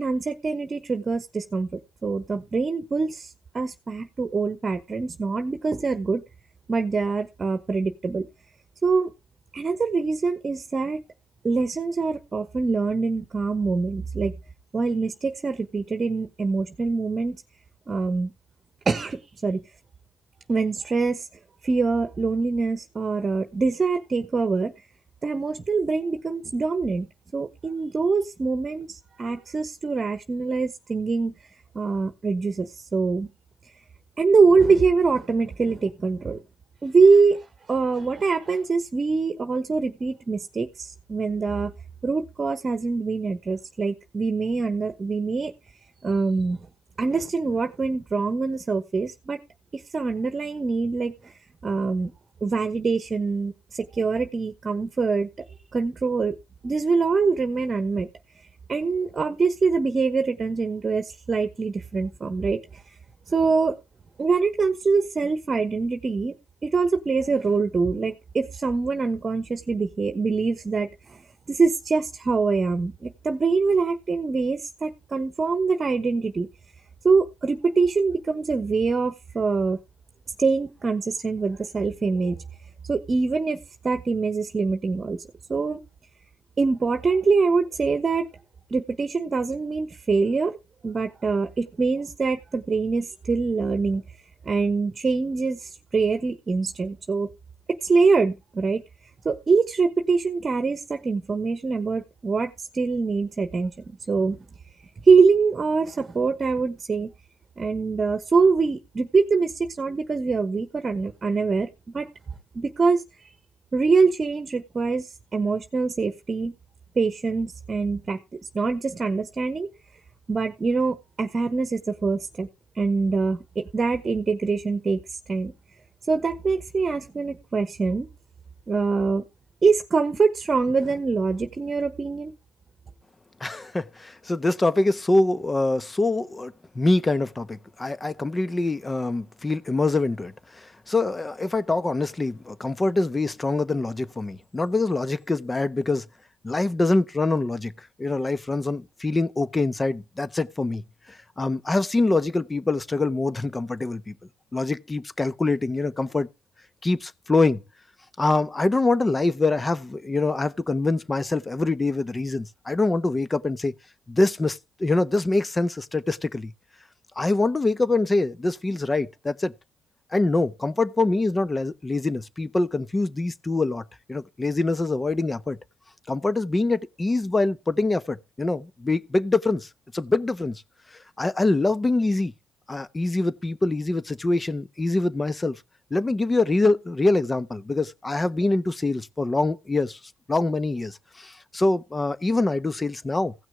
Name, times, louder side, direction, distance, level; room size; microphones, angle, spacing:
voice 1, 0.0-6.2 6.7-8.3 8.8-9.1 9.5-11.0 11.4-14.3 14.7-17.4 17.9-18.3 18.9-19.6 20.5-21.3 21.6-24.7 25.2-27.1 27.3-31.3 31.7-33.3 34.2-36.4 36.8-41.7 42.0-45.5 46.0-46.6 47.0-49.4 49.7-51.3 51.6-52.1 52.4-55.3 55.7-56.4 56.6-58.1 58.7-62.6 62.9-63.0 63.3-63.8 64.2-66.4 66.6-71.2 71.5-76.5 77.0-79.8 80.4-82.4 82.9-85.2 85.5-85.8 86.6-88.3 88.7-90.6 90.8-94.0 94.4-97.3 97.8-98.8 99.2-103.7 104.1-104.4 105.0-107.1 107.6-111.7 111.9-112.1 112.5-113.0 113.7-116.5 117.0-118.2 118.5-119.7 120.3-122.5 122.7-125.5 126.1-128.1 128.7-129.2 129.6-132.3, right 4 dB, 35° right, 1.1 m, -24 dB
voice 2, 133.4-146.1 146.4-150.8 151.1-154.1 154.5-156.3 156.8-157.6 158.2-163.7 164.1-166.5 167.2-169.5 170.1-175.6 176.1-180.6 181.2-182.3 182.7-185.6 185.9-190.0 190.3-193.3, left 2 dB, 25° left, 1.0 m, -24 dB
16.5 x 6.1 x 3.7 m
hypercardioid pair, 60°, 0 cm